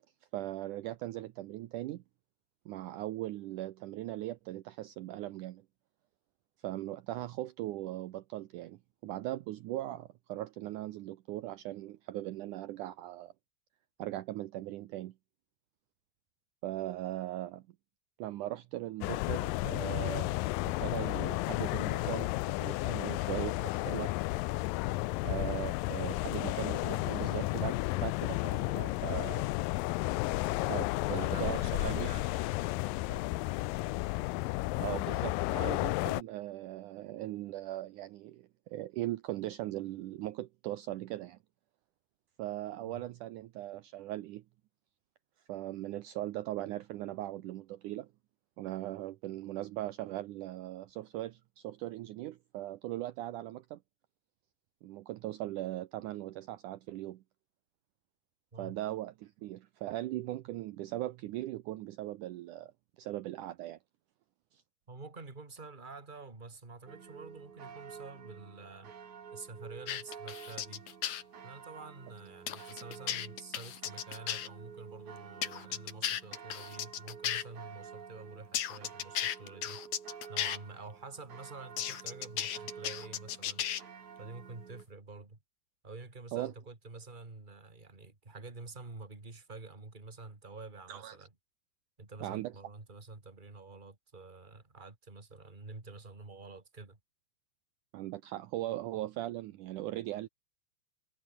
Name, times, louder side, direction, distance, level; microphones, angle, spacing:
voice 1, 0.3-2.0 2.7-5.7 6.6-13.3 14.0-15.1 16.6-17.7 18.2-20.4 20.7-24.1 25.2-29.5 30.6-32.1 34.8-41.4 42.4-44.4 45.5-48.1 48.6-53.8 54.8-57.2 58.6-62.7 63.0-63.8 64.5-64.6 86.3-86.5 90.9-91.2 92.2-92.5 97.9-100.3, right 15 dB, 80° right, 1.9 m, -39 dB
sound 1, 19.0-36.2, left 20 dB, 80° left, 2.1 m, -32 dB
voice 2, 31.1-33.3 42.8-43.1 58.5-58.8 64.9-68.9 69.3-70.8 71.4-79.8 80.3-83.7 84.2-85.4 85.8-91.3 92.0-97.0, right 3 dB, 15° right, 2.5 m, -48 dB
sound 2, 66.9-84.8, right 7 dB, 50° right, 4.0 m, -50 dB
sound 3, 69.9-71.2 72.5-74.5 75.4-77.4 78.5-80.6 81.8-83.8, left 10 dB, 55° left, 2.4 m, -35 dB
omnidirectional pair, 4.6 m